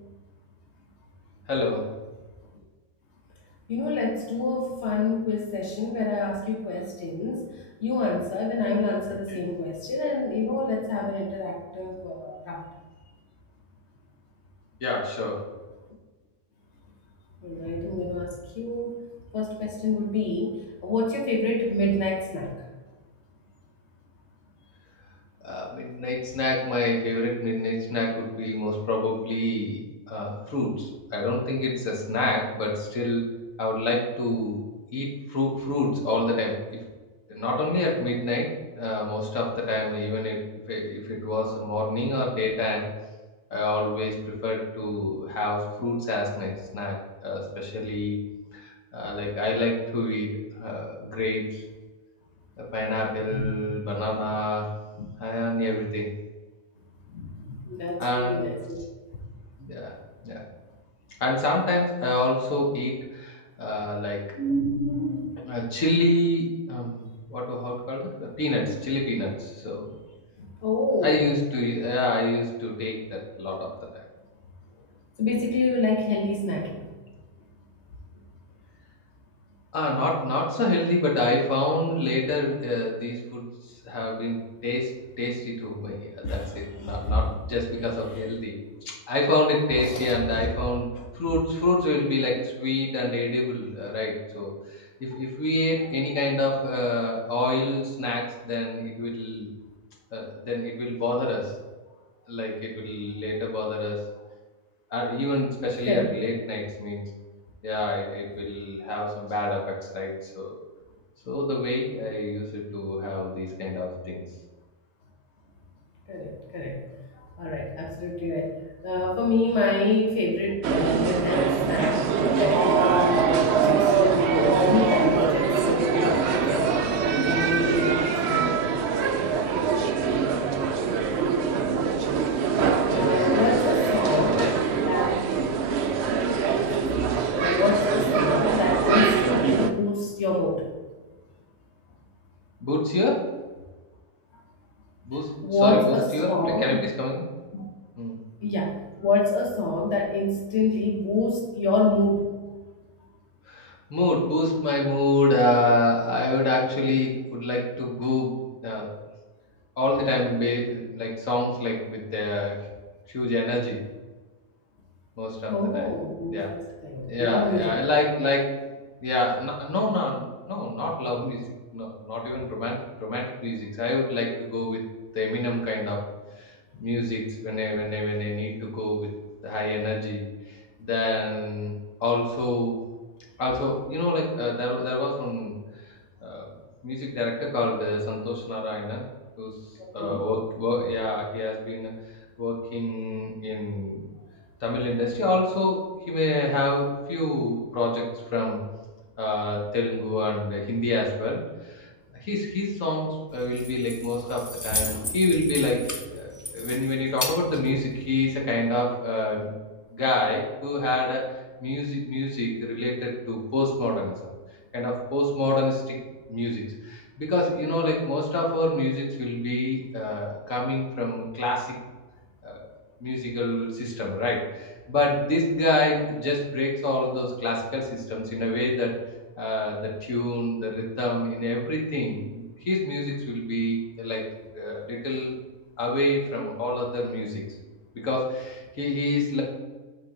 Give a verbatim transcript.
Hello. You know, let's do a fun quiz session where I ask you questions, you answer, then I will answer the same question, and you know, let's have an interactive uh, round. Yeah, sure. All right, I'm going to ask you. First question would be, what's your favorite midnight snack? Uh, midnight snack. My favorite midnight snack would be most probably uh, fruits. I don't think it's a snack, but still, I would like to eat fruit fruits all the time. If not only at midnight, uh, most of the time, even if if it, if it was morning or daytime, I always prefer to have fruits as my snack, uh, especially uh, like I like to eat uh, grapes, uh, pineapple, banana, and everything. That's really And nice. yeah, yeah. And sometimes I also eat uh, like uh, chili. Um, what to- how to call that? Uh, peanuts, chili peanuts. So I Oh, used to, yeah, I used to take that a lot of the time. so basically, you like healthy snacking. Ah, not not so healthy, but I found later uh, these foods have been taste tasty to me. Uh, That's it. Not not just because of healthy. I found it tasty, and I found fruits. Fruits will be like sweet and edible, uh, right? So, if if we ate any kind of uh, oil snacks, then it will uh, then it will bother us. Like it will later bother us, or even especially at Correct. late nights means, yeah, it, it will have some bad effects, right? So so the way I use it to have these kind of things. Correct, correct. All right, absolutely right. Uh, for me, my favorite uh, midnight snacks are just uh, any kind of chips. What's a song? What's a song that instantly boosts your mood? Boost your boost sorry What's a boost your Pl- can you song? please come again? Hmm. Yeah. What's a song that instantly boosts your mood? Mood boost my mood. uh, I would actually would like to go uh, all the time ba- like songs like with uh, huge energy most of the time. Oh, Yeah, interesting. Love yeah, yeah. I music. like like yeah. No, no, no, no, not love music. No, not even romantic romantic music. I would like to go with the Eminem kind of musics when I when I when I need to go with the high energy. Then also also you know like uh, there there was one uh, music director called uh, Santosh Narayanan, who's uh, Okay. work, work. Yeah, he has been working in Tamil industry. Also, he may have few projects from uh, Telugu and Hindi as well. His his songs uh, will be like most of the time. He will be like uh, when when you talk about the music, he is a kind of uh, guy who had a music music related to postmodernism, kind of postmodernistic musics, because you know like most of our musics will be uh, coming from classic uh, musical system, right? But this guy just breaks all those classical systems in a way that uh, the tune, the rhythm, in everything, his musics will be like uh, little away from all other musics, because he, he is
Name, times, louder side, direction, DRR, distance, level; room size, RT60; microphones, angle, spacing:
voice 1, 1.5-1.9 9.3-9.5 14.8-15.4 25.4-29.8 30.1-33.2 33.6-34.6 34.9-36.6 37.3-40.4 40.7-42.9 43.5-44.2 44.4-47.0 47.2-48.2 48.5-51.6 52.6-54.7 55.2-56.1 58.0-58.5 59.6-59.9 60.2-60.4 61.2-64.2 65.4-69.9 71.0-74.0 79.7-84.4 84.6-84.9 85.2-88.6 88.8-90.9 91.1-99.5 100.1-101.5 102.3-104.0 104.9-107.0 107.6-110.6 111.3-114.2 132.9-134.6 142.6-143.3 145.0-147.3 148.0-148.1 153.5-158.4 158.6-158.9 159.8-162.7 163.1-163.8 165.2-165.9 166.3-166.5 167.1-168.5 169.0-171.4 171.7-174.8 175.1-176.0 176.4-176.5 176.8-179.1 179.4-181.7 182.0-182.7 183.4-185.9 186.2-186.5 186.8-189.1 189.4-189.5 189.9-191.9 192.4-194.1 194.6-198.6 199.2-209.5 209.9-214.1 214.7-215.9 216.3-221.8 222.4-222.6 223.0-228.9 229.4-232.3 232.6-234.3 234.5-235.3 235.8-237.4 238.0-239.4, left 2 dB, 80° left, -1 dB, 1.7 m, -27 dB
voice 2, 3.7-7.5 7.8-12.6 17.4-19.0 19.3-20.6 20.8-22.5 30.2-30.3 53.3-53.5 57.1-58.8 64.4-65.3 70.6-71.2 75.2-76.8 86.2-87.2 89.9-90.4 105.9-106.1 116.1-116.8 117.4-118.5 118.8-123.4 123.6-128.0 128.3-128.7 132.9-134.4 134.8-135.1 136.4-136.7 137.3-140.6 145.4-146.8 147.5-147.7 148.4-152.3 158.0-158.1 165.5-167.7 190.0-190.2 204.8-205.0, left 2 dB, 60° left, -1 dB, 1.2 m, -26 dB
sound 1, 120.6-139.7, right 6 dB, 65° right, 0.8 m, -23 dB
Keys jangling, 203.3-208.4, left 2 dB, 20° left, 0.5 m, -34 dB
8.3 x 3.9 x 3.8 m, 1.2 s
omnidirectional pair, 1.3 m